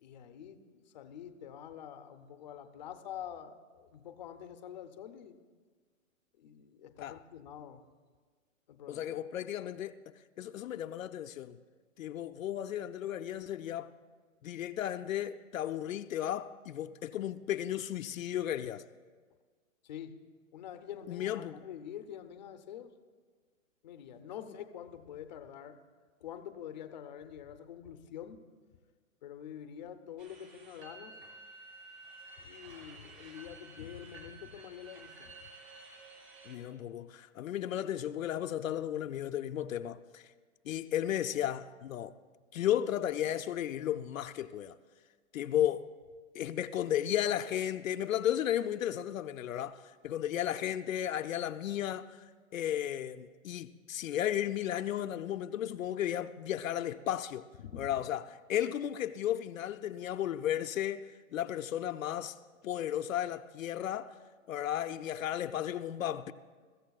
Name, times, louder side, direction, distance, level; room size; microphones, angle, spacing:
voice 1, 0.0-5.4 6.4-7.8 8.7-9.1 19.8-20.2 20.5-22.9 23.8-25.8 26.2-28.4 29.2-31.2 32.4-35.3 57.6-57.9, left 9 dB, 35° left, 0.6 m, -46 dB
voice 2, 8.9-11.6 12.0-14.0 14.4-18.9 21.1-21.6 36.5-40.2 40.6-42.2 42.5-44.8 45.3-45.9 46.3-52.2 52.5-57.4 57.8-58.2 58.5-62.4 62.6-64.2 64.5-66.3, left 11 dB, 75° left, 0.6 m, -34 dB
sound 1, 30.2-36.6, right 3 dB, 20° right, 1.7 m, -52 dB
22.5 x 14.0 x 2.3 m
hypercardioid pair, 165°, 41 cm